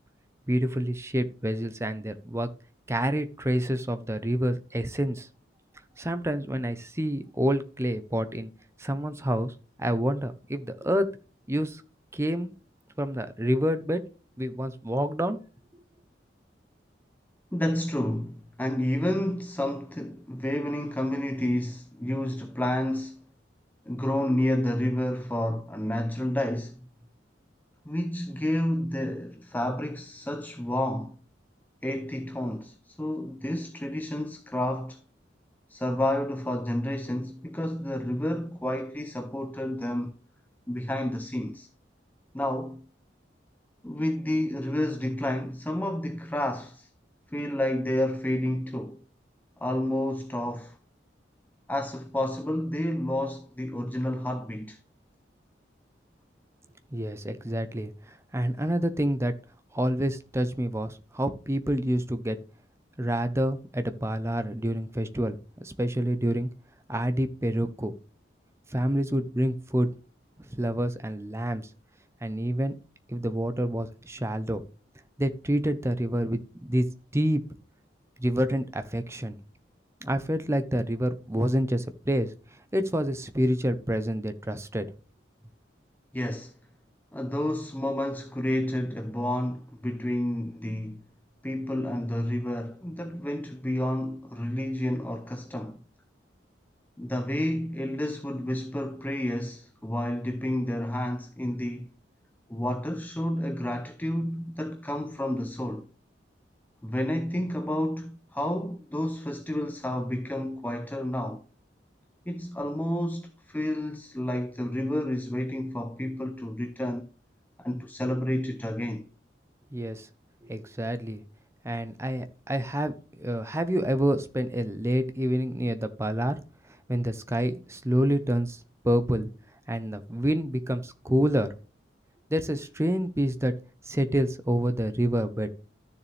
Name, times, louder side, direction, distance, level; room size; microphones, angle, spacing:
voice 1, 0.5-2.5 2.9-5.3 6.0-8.5 8.8-9.5 9.8-11.1 11.5-11.8 12.1-12.5 13.0-14.0 14.4-15.4 56.9-57.9 58.3-59.3 59.7-62.4 63.0-65.4 65.6-66.5 66.9-67.9 68.7-69.9 70.5-71.6 72.2-72.7 73.1-74.6 75.2-76.9 77.1-77.4 78.2-79.4 80.0-82.3 82.7-84.8 119.7-120.1 120.4-121.2 121.6-126.3 126.9-129.3 129.7-131.5 132.3-133.5 133.8-135.5, equal, 15° right, 0.9 m, -27 dB
voice 2, 17.5-23.2 23.9-26.8 27.8-31.2 31.8-35.0 35.7-40.2 40.7-41.7 42.3-42.8 43.8-46.9 47.3-49.0 49.6-50.8 51.7-54.8 86.1-86.5 87.1-91.0 91.4-95.8 97.0-101.9 102.5-105.9 106.8-111.4 112.3-117.1 117.6-119.0, left 1 dB, 10° left, 0.8 m, -30 dB
12.5 x 7.0 x 3.5 m
head